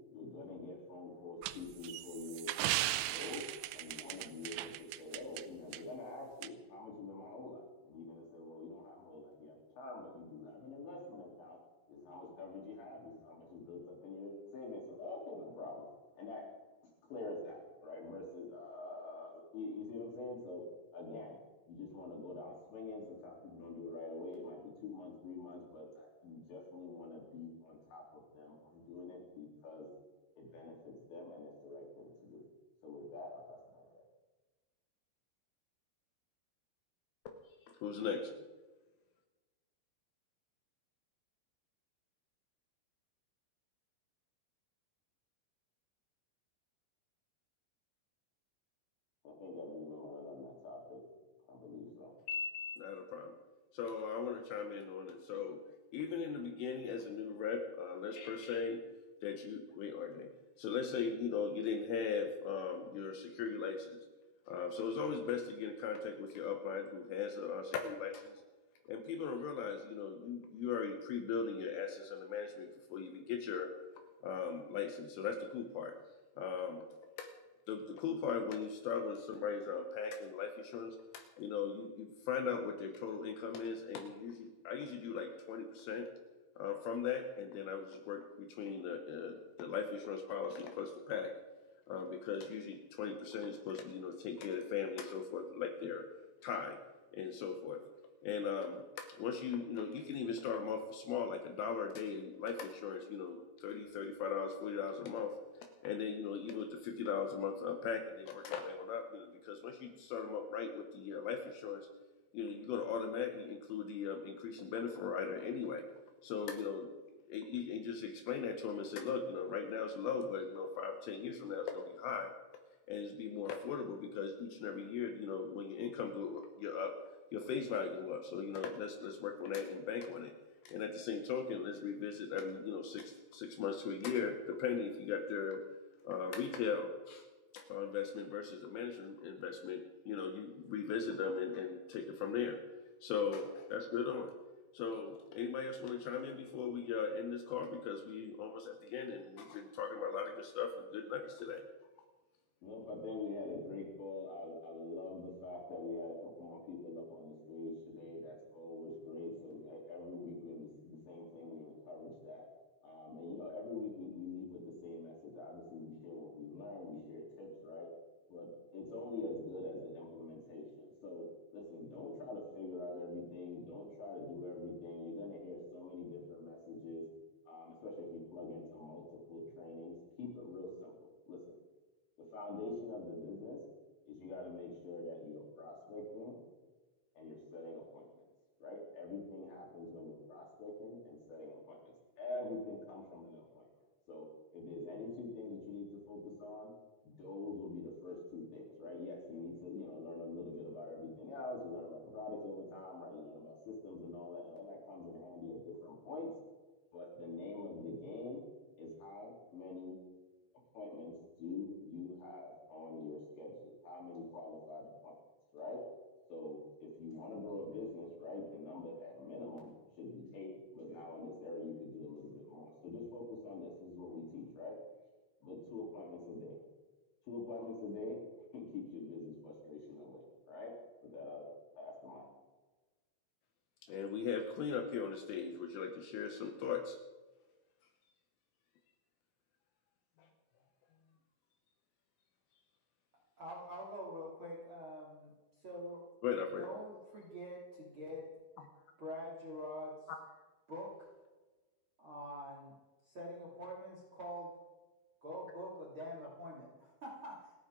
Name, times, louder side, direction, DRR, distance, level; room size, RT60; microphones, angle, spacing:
voice 1, 0.1-3.4 3.7-11.6 11.9-15.9 16.2-16.4 17.1-20.6 20.9-21.4 21.7-29.9 30.4-32.4 32.8-34.0 49.2-51.0 51.5-52.1 152.6-162.5 162.8-167.9 168.3-171.2 171.5-177.0 177.5-181.5 182.3-183.6 184.1-186.4 187.2-188.2 188.6-193.7 194.1-194.2 194.5-196.7 197.0-206.3 206.9-208.4 208.8-210.0 210.7-211.1 211.4-215.2 215.5-215.8 216.3-224.8 225.4-226.6 227.3-228.2 228.5-230.7 231.0-231.5 231.8-232.3, left 3 dB, 60° left, -2 dB, 5.7 m, -46 dB
sound 1, 1.4-5.4 5.7-5.8 6.4-6.5, right 16 dB, 90° right, 3.4 m, -37 dB
voice 2, 37.7-38.3 52.3-53.3 53.7-55.6 55.9-58.8 59.2-60.3 60.6-64.0 64.5-68.4 68.9-73.7 74.2-76.0 76.4-77.3 77.7-86.1 86.6-91.3 91.9-96.1 96.4-96.8 97.1-97.8 98.2-105.4 105.8-111.9 112.3-115.9 116.2-116.9 117.3-122.3 122.9-127.0 127.3-130.3 130.7-135.6 136.0-137.2 137.5-142.6 143.0-144.3 144.7-151.6 233.8-237.0 246.2-246.7, left 6 dB, 75° left, 5 dB, 3.5 m, -39 dB
voice 3, 243.4-246.0 246.6-248.3 249.0-250.1 250.7-251.1 252.0-254.5 255.2-257.5, equal, 35° right, -3 dB, 2.6 m, -46 dB
29.5 x 10.5 x 3.9 m, 1.2 s
omnidirectional pair, 6.0 m